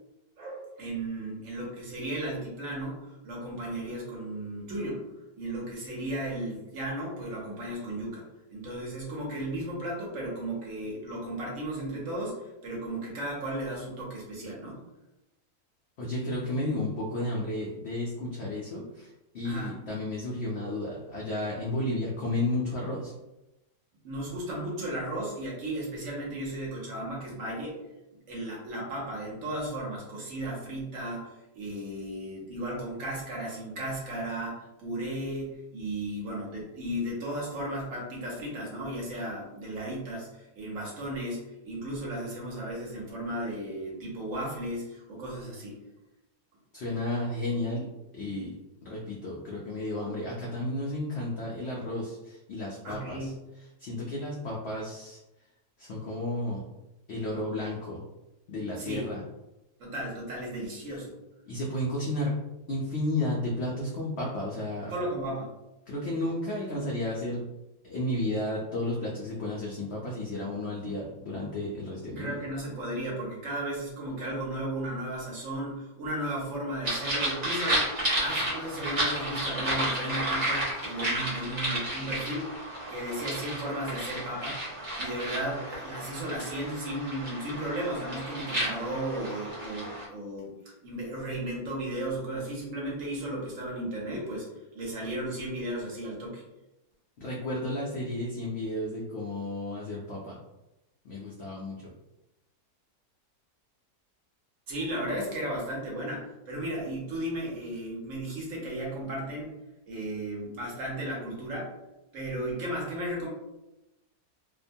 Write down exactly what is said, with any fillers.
En, en lo que sería el altiplano, lo acompañarías con chullo. Y en lo que sería el llano, pues lo acompañas con yuca. Entonces es como que el mismo plato, pero como que lo compartimos entre todos, pero como que cada cual le da su toque especial, ¿no? Oye, creo que me dio un poco de hambre de escuchar eso y Ajá. también me surgió una duda. Allá en Bolivia comen mucho arroz. Nos gusta mucho el arroz y aquí especialmente yo soy de Cochabamba, que es valle, el- la, la papa en todas formas, cocida, frita, eh, igual con cáscara, sin cáscara, puré y bueno, de, y de todas formas papitas fritas, ¿no? Ya sea delgaditas, en bastones, incluso las hacemos a veces en forma de tipo waffles o cosas así. Suena genial y repito, creo que me dio hambre. Acá también nos encanta el arroz y las Ah, ok. papas. Siento que las papas son como el oro blanco de la Sí, tierra total, total, es delicioso. y se pueden cocinar infinidad de platos con papa. O sea, Solo con papa. creo que nunca alcanzaría a hacer en mi vida todos los platos que se pueden hacer sin papa si hiciera uno al día durante el resto de mi Creo vida. que no se podría porque cada vez es como que algo nuevo, una nueva sazón, una nueva forma de hacerlo. Incluso hace una semana justo había un tren en TikTok o un, un- un perfil que decía cien formas de hacer papa y de verdad las hizo las cien sin, sin problemas. O sea, no es como que tardó o, o- o inve- reinventó videos o cosas así, simplemente hizo lo que estaba en internet, pues le salieron cien videos así al toque. Recuerdo la serie de cien videos de cómo hacer papa. Me gustaba mucho. Sí, la verdad es que era bastante buena. Pero mira, y tú dime, eh, me dijiste que allá comparten eh, bastante la cultura, pero ¿y qué más? ¿Qué me recom-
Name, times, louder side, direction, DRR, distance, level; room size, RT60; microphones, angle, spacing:
voice 1, 0.4-5.0 5.3-8.2 8.5-14.8 19.4-19.7 24.0-27.8 28.3-41.4 41.6-45.8 52.8-53.4 58.8-59.1 59.8-61.1 64.9-65.5 72.2-82.5 82.9-84.6 85.0-90.5 90.8-94.5 94.7-96.4 104.7-109.5 109.9-111.7 112.1-113.3, right 1 dB, 60° right, -3 dB, 1.2 m, -35 dB
voice 2, 16.0-19.1 19.3-23.1 46.7-47.9 48.1-48.5 48.8-53.3 53.8-55.2 55.8-56.6 57.1-58.0 58.5-59.2 61.5-62.4 62.7-65.0 65.9-67.4 67.8-72.3 97.2-100.4 101.0-101.9, left 1 dB, 85° left, -4 dB, 0.5 m, -32 dB
sound 1, 76.8-90.1, right 1 dB, 35° right, 0.6 m, -32 dB
2.8 x 2.1 x 2.6 m, 0.97 s
omnidirectional pair, 1.7 m